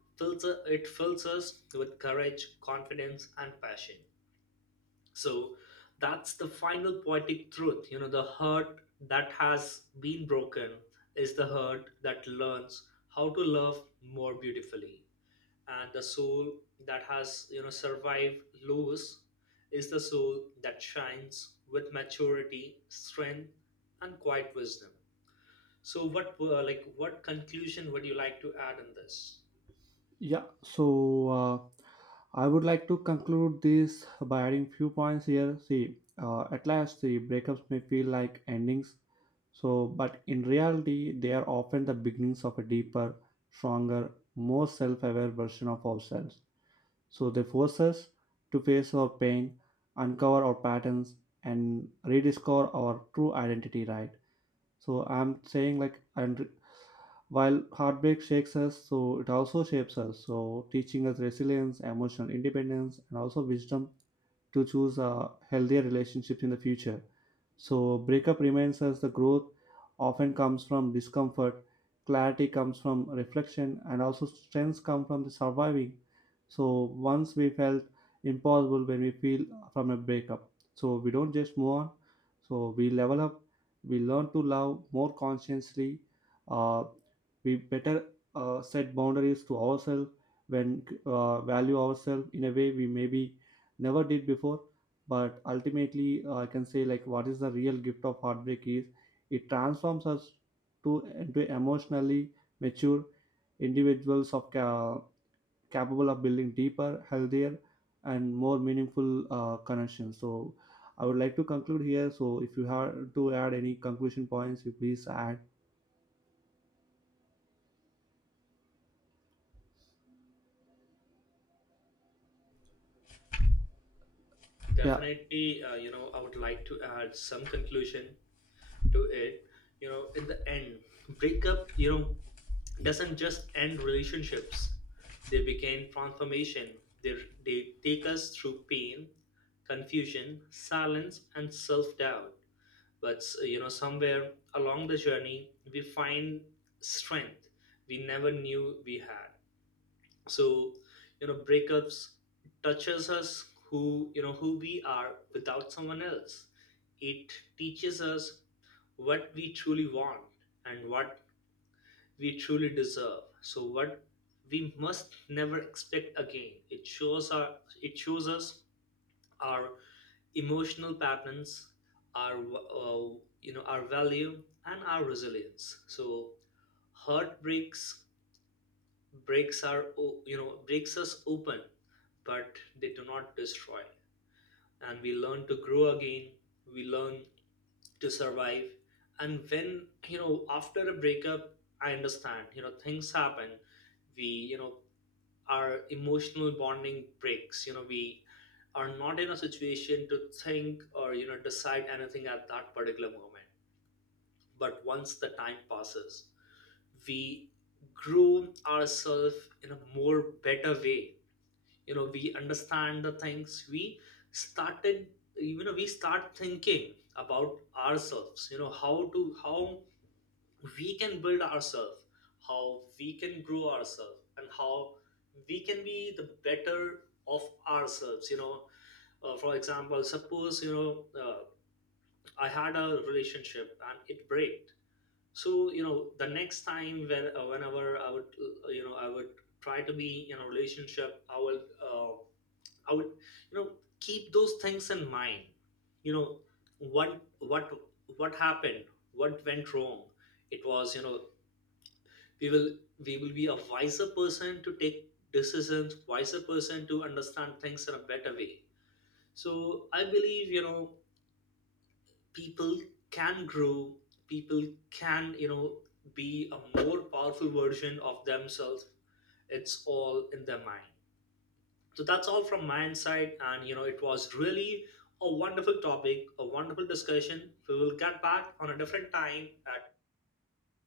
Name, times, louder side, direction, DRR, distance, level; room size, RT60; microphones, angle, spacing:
voice 1, 0.2-4.0 5.1-10.8 11.2-12.8 13.1-15.0 15.7-19.1 19.7-23.5 24.0-24.9 25.8-29.4 124.8-128.1 128.9-129.4 129.8-130.8 131.2-132.1 132.8-134.7 135.3-136.8 137.0-139.1 139.7-142.3 143.0-146.4 146.8-147.3 147.9-149.3 150.3-152.1 152.6-153.4 153.7-156.4 157.0-158.3 159.0-160.3 160.6-161.1 162.2-163.9 164.5-167.5 167.8-168.5 169.4-170.1 170.3-171.6 172.1-173.2 173.4-176.3 177.0-177.9 179.1-181.6 182.3-183.8 184.8-186.3 186.7-187.2 188.0-188.7 189.2-191.4 191.8-193.6 194.2-194.7 195.5-198.4 198.7-203.4 204.6-206.2 207.0-207.4 208.0-211.1 211.9-215.1 215.4-219.8 220.6-221.9 222.4-224.9 225.5-227.0 227.3-231.4 232.4-234.6 235.3-239.3 239.6-242.2 242.9-243.7 244.0-245.5 246.0-246.3 246.8-247.8 248.2-248.9 249.1-250.1 250.5-251.3 252.1-255.0 255.3-258.6 259.4-260.9 262.3-262.8 263.1-263.9 264.3-265.8 266.2-268.8 269.5-270.9 272.0-279.8, left 2 dB, 85° left, 6 dB, 2.7 m, -34 dB
voice 2, 30.2-38.9 39.6-43.1 43.5-44.1 44.4-46.4 47.1-48.1 48.5-49.5 50.0-51.1 51.4-54.1 54.9-63.9 64.5-67.0 67.6-69.4 69.7-71.6 72.1-75.9 76.6-77.8 78.2-80.4 80.8-81.9 82.5-83.3 83.8-86.0 86.5-86.9 87.4-88.1 88.3-90.1 90.5-93.3 93.8-94.6 95.1-98.8 99.3-100.3 100.8-102.3 102.6-103.0 103.6-105.0 105.7-107.6 108.0-115.4 124.8-125.0, right 1 dB, 20° right, 7 dB, 0.6 m, -31 dB
sound 1, 123.1-123.7 124.0-124.1 124.4-125.0 126.1-126.8 127.3-127.9 128.6-129.1 129.9-130.6 131.0-135.8 137.0-137.4 138.0-138.1, left 1 dB, 40° left, 2.5 m, -33 dB
22.0 x 8.5 x 2.4 m, 0.28 s
head